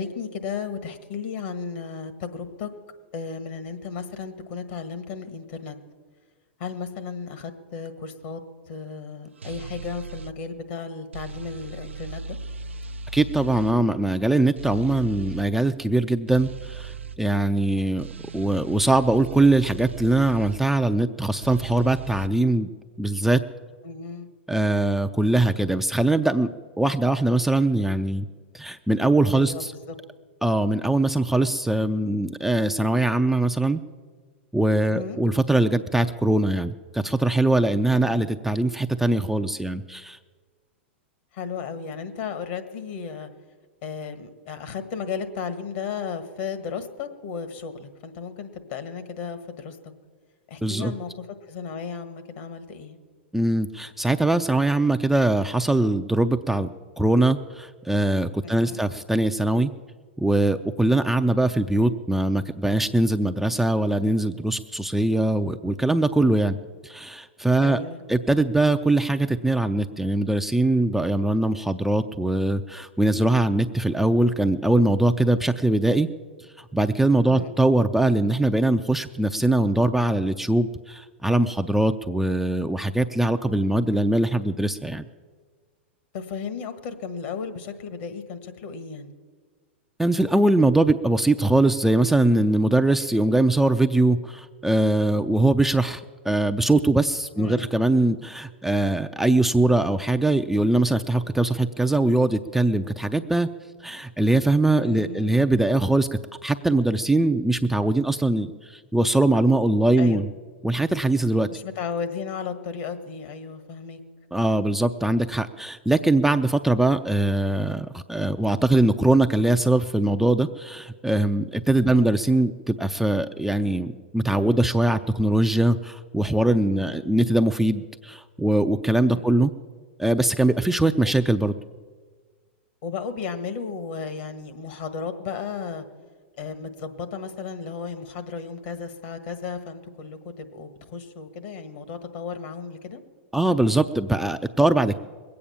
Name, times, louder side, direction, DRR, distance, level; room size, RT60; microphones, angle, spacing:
voice 1, 0.0-2.7 3.1-5.7 6.6-8.4 8.7-12.4 23.8-24.3 29.3-29.9 34.9-35.2 37.9-38.3 41.3-43.3 43.8-49.9 50.5-53.0 58.4-58.9 67.6-68.0 77.3-77.5 86.1-89.1 97.3-97.7 104.8-105.3 110.0-110.3 111.5-114.0 121.8-122.1 126.7-127.0 129.1-129.3 131.0-131.1 132.8-135.8 136.4-143.0, left 5 dB, 60° left, 10 dB, 1.6 m, -34 dB
sound 1, 9.4-10.3 11.1-13.8 14.6-15.5 16.3-17.2 18.0-20.6 21.4-22.3, right 4 dB, 90° right, 0.6 m, -37 dB
voice 2, 13.1-18.1 18.3-22.7 23.0-23.4 24.5-26.5 26.8-28.3 28.5-29.7 30.4-33.8 34.5-40.2 50.6-50.9 53.3-56.7 57.0-59.7 60.2-66.5 66.8-67.8 68.1-76.1 76.6-85.0 90.0-103.5 103.8-110.3 110.6-111.5 114.3-129.5 130.0-131.5 143.3-145.0, right 2 dB, 5° right, 6 dB, 0.5 m, -22 dB
21.0 x 8.7 x 7.1 m, 1.5 s
hypercardioid pair, 105°, 6 cm